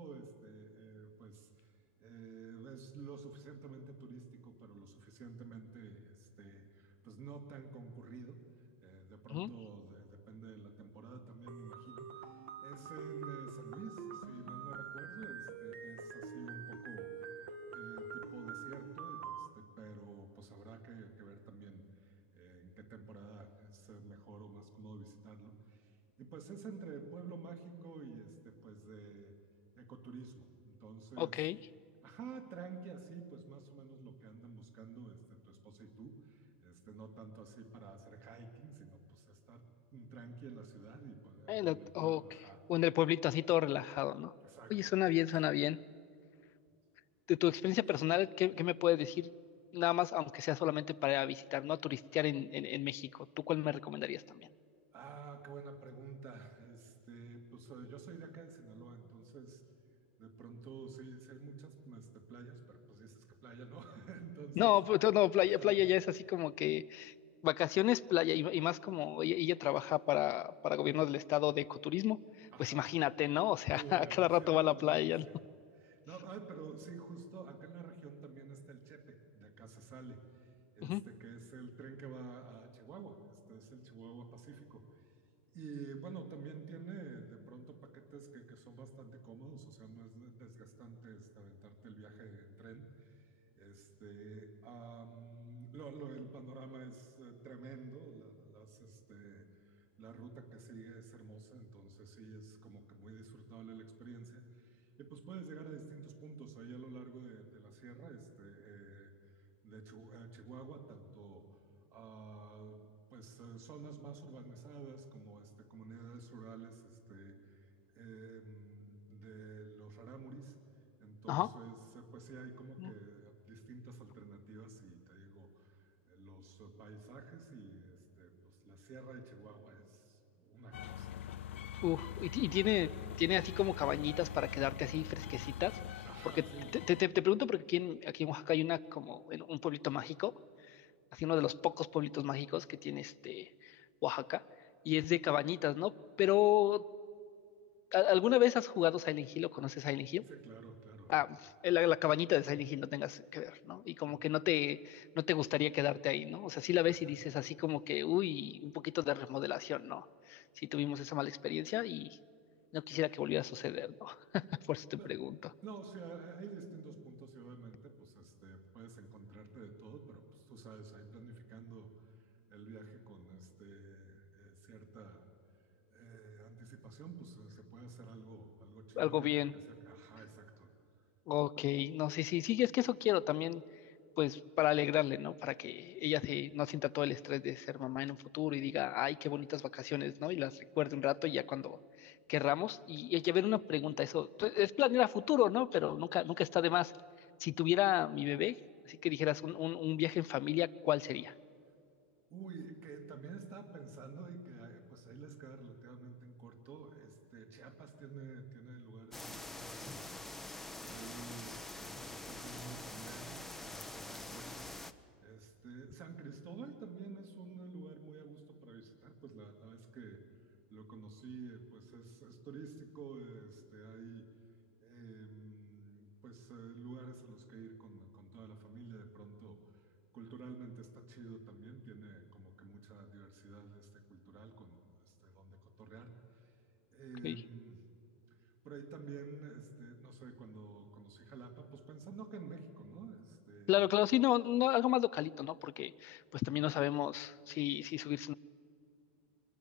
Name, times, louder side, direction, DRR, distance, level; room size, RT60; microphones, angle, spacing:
voice 1, 0.0-12.3 12.6-17.1 17.4-29.3 29.8-31.4 32.0-39.6 39.9-42.6 44.4-44.9 45.3-45.4 54.9-59.6 60.2-64.7 65.4-65.8 72.5-73.0 73.7-75.4 75.7-85.1 85.5-111.5 111.9-120.5 121.0-131.2 136.0-136.8 150.3-151.1 154.1-154.2 156.9-157.2 165.0-165.2 165.6-175.3 175.9-180.7 202.3-220.2 220.7-224.3 224.8-236.6 236.9-237.8 238.4-243.8, right 4 dB, 40° right, 6 dB, 2.5 m, -51 dB
sound 1, 11.5-19.5, right 7 dB, 75° right, 1.8 m, -46 dB
voice 2, 31.2-31.6 41.5-42.2 42.7-44.3 44.7-45.8 47.3-49.3 49.7-54.5 64.6-67.1 67.4-75.3 80.8-81.0 121.3-121.5 122.8-122.9 131.8-132.9 133.2-135.8 136.7-140.3 141.1-143.8 144.0-144.4 144.8-145.9 146.2-146.8 147.9-150.2 151.1-162.2 162.7-165.4 179.0-179.5 181.3-183.6 184.2-196.9 197.4-198.6 198.9-201.3 237.2-237.4 243.7-248.3, left 15 dB, 40° left, 18 dB, 0.5 m, -33 dB
sound 2, 130.7-137.1, left 9 dB, 90° left, 0.5 m, -43 dB
sound 3, 209.1-214.9, left 2 dB, 5° left, 0.9 m, -46 dB
23.0 x 21.0 x 7.2 m, 2.4 s
supercardioid pair, 130°, 6 cm